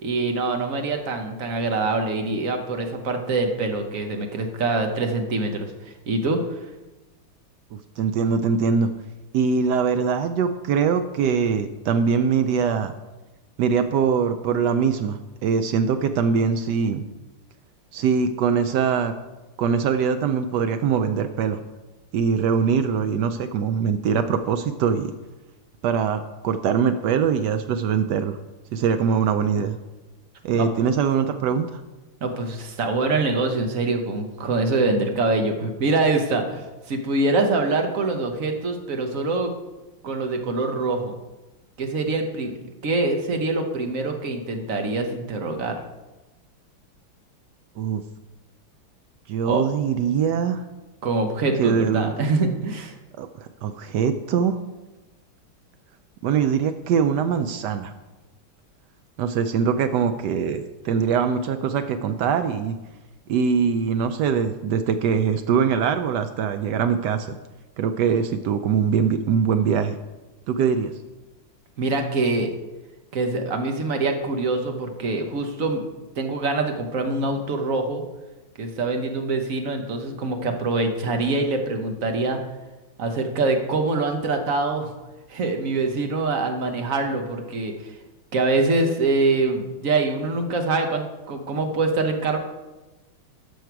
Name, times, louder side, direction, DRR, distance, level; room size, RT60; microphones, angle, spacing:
voice 1, 0.0-6.6 30.5-30.7 32.2-39.5 40.0-41.1 41.8-42.5 42.8-45.8 49.5-49.6 51.0-52.9 71.8-72.5 73.1-75.8 76.2-78.0 78.6-82.4 83.0-84.9 85.3-87.9 88.3-92.4, right 3 dB, 55° right, 5 dB, 1.0 m, -24 dB
voice 2, 7.7-8.9 9.3-12.9 13.6-17.0 17.9-19.1 19.6-21.6 22.1-25.1 25.8-28.4 28.7-29.8 30.4-31.8 47.8-48.0 49.3-50.6 51.6-52.1 53.2-54.6 56.2-57.9 59.2-62.8 63.3-67.3 67.8-70.0 70.5-70.9, right 6 dB, 80° right, 9 dB, 0.9 m, -22 dB
12.0 x 6.4 x 4.6 m, 1.1 s
omnidirectional pair, 2.3 m